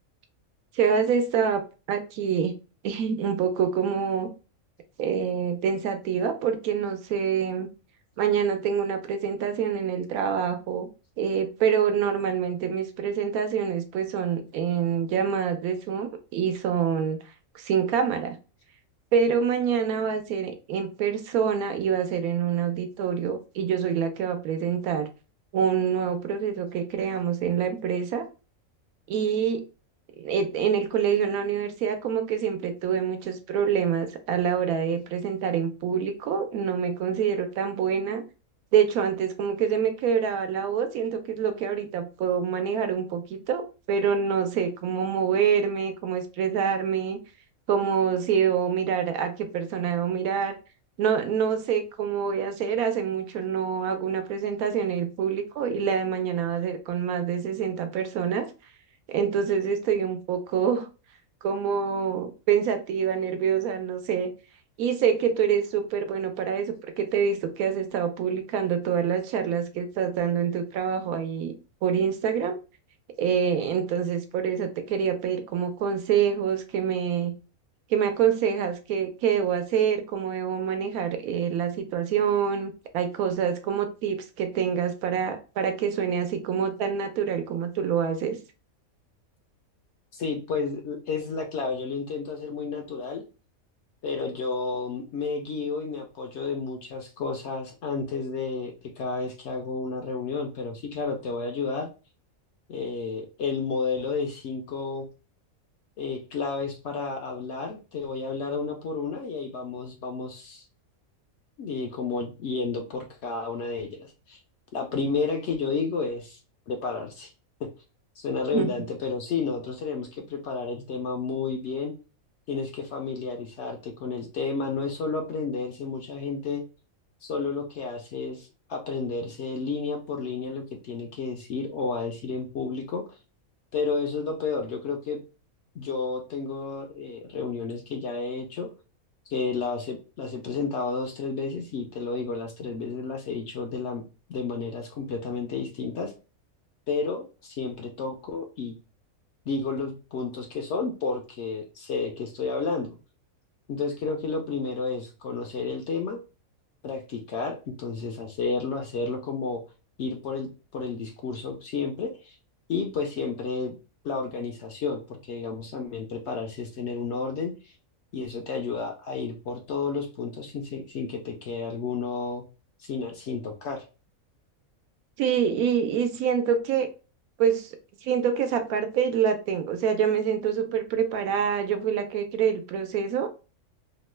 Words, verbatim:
Sebas está aquí un poco como eh, pensativa porque no sé, mañana tengo una presentación en el trabajo, eh, pero normalmente mis presentaciones pues son en llamadas de Zoom y son sin cámara, pero mañana va a ser en persona y va a ser en un auditorio y yo soy la que va a presentar un nuevo proceso que creamos en la empresa y eh, en el colegio, en la universidad, como que siempre tuve muchos problemas a la hora de presentar en público, no me considero tan buena. De hecho, antes como que se me quebraba la voz, siento que es lo que ahorita puedo manejar un poquito, pero no sé cómo moverme, cómo expresarme, cómo si debo mirar, a qué persona debo mirar. No, no sé cómo voy a hacer, hace mucho no hago una presentación en el público y la de mañana va a ser con más de sesenta personas. Entonces estoy un poco como pensativa, nerviosa, no sé. Y sé que tú eres súper bueno para eso porque te he visto que has estado publicando todas las charlas que estás dando en tu trabajo ahí por Instagram. Eh, entonces por eso te quería pedir como consejos, que me, que me aconsejas qué, qué debo hacer, cómo debo manejar eh, la situación. Hay cosas como tips que tengas para, para que suene así como tan natural como tú lo haces. Sí, pues es la clave. Yo lo intento hacer muy natural, pero yo me guío y me apoyo de muchas cosas antes de, de cada vez que hago una reunión. Pero sí, claro, te voy a ayudar. Eh, el modelo de cinco eh, claves para hablar, te voy a hablar una por una y ahí vamos, vamos eh, como yendo por cada una de ellas. La primera que yo digo es prepararse. Suena redundante, pero sí, nosotros tenemos que preparar el tema muy bien. Tienes que familiarizarte con el tema. No es solo aprenderse, mucha gente solo lo que hace es aprenderse línea por línea lo que tiene que decir o va a decir en público, pero eso es lo peor. Yo creo que yo tengo eh, reuniones que ya he hecho, que las he, las he presentado dos, tres veces y te lo digo, las tres veces las he hecho de la, de maneras completamente distintas, pero siempre toco y digo los puntos que son porque sé de qué estoy hablando. Entonces creo que lo primero es conocer el tema, practicar, entonces hacerlo, hacerlo como ir por el, por el discurso siempre y pues siempre la organización, porque digamos también prepararse es tener un orden y eso te ayuda a ir por todos los puntos sin, se- sin que te quede alguno sin, sin tocar. Sí, y, y siento que, pues, siento que esa parte la tengo, o sea, yo me siento súper preparada, yo fui la que creé el proceso,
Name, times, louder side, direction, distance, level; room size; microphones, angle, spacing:
voice 1, 0.7-1.6 1.9-2.5 2.8-4.3 5.0-7.7 8.2-10.9 11.2-17.2 17.5-18.4 19.1-25.1 25.5-28.3 29.1-29.6 30.2-38.2 38.7-43.6 43.9-47.2 47.7-50.6 51.0-58.5 59.1-60.9 61.4-64.3 64.8-71.5 71.8-72.6 73.2-77.3 77.9-88.4 118.5-118.7 175.2-176.9 177.4-177.8 178.0-183.3, right 7 dB, 85° right, 1.1 m, -26 dB
voice 2, 90.1-93.2 94.0-101.9 102.7-105.1 106.0-110.7 111.6-114.4 114.7-116.4 116.7-117.3 117.6-117.7 118.2-121.9 122.5-126.6 127.2-133.0 133.7-135.2 135.8-138.7 139.3-144.0 144.3-146.1 146.9-148.7 149.5-152.9 153.7-156.2 156.8-159.6 160.0-162.4 162.7-163.8 164.0-167.7 168.1-172.4 172.8-173.8, left 4 dB, 65° left, 0.7 m, -31 dB
3.0 x 2.1 x 3.1 m
omnidirectional pair, 1.5 m